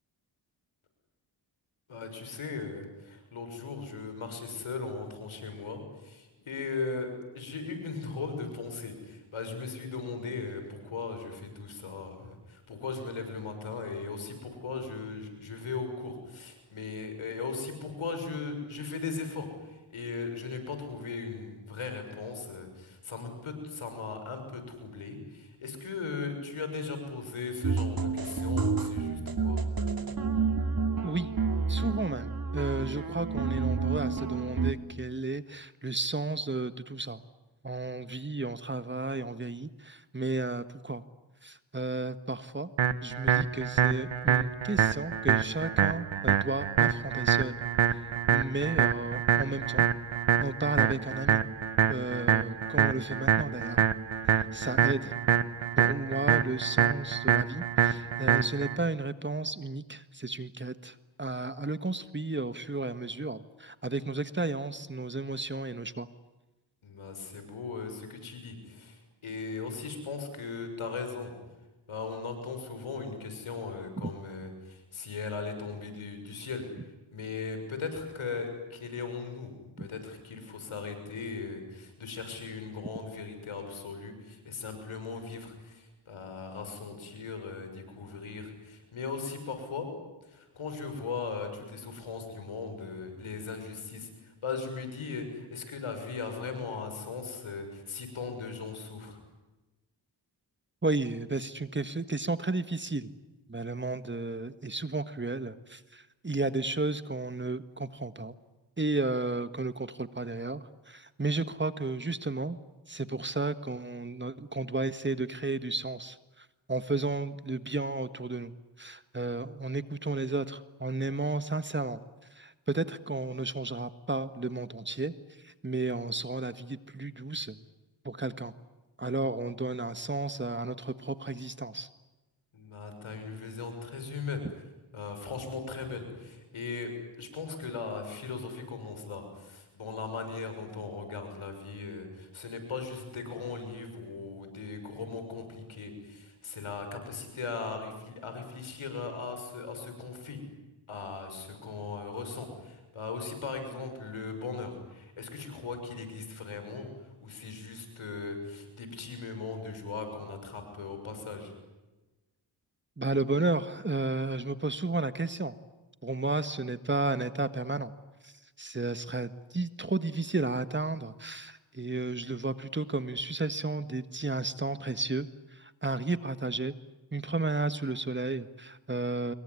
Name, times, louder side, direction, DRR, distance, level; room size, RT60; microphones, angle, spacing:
voice 1, 1.9-29.6 66.8-71.3 71.9-76.7 77.1-89.9 90.3-99.2 132.5-134.4 134.9-150.4 150.9-156.9 157.2-161.5, left 4 dB, 85° left, 7 dB, 6.7 m, -38 dB
sound 1, 27.6-34.7, right 5 dB, 45° right, 2.7 m, -30 dB
voice 2, 31.7-37.2 37.6-41.0 41.4-42.7 43.0-47.6 47.9-48.0 48.3-49.9 50.4-51.4 51.9-53.9 54.5-55.1 55.8-66.1 79.8-79.9 100.8-103.1 103.5-108.3 108.8-112.6 112.9-118.5 118.8-122.0 122.3-125.1 125.4-127.6 128.0-128.5 129.0-131.9 163.0-165.6 166.0-167.9 168.2-168.3 168.6-176.7 177.1-179.3, right 2 dB, 25° right, 12 dB, 1.6 m, -33 dB
sound 2, 42.8-58.8, right 9 dB, 70° right, 1.4 m, -26 dB
26.5 x 23.0 x 9.9 m, 1.1 s
cardioid pair, 50°, 48 cm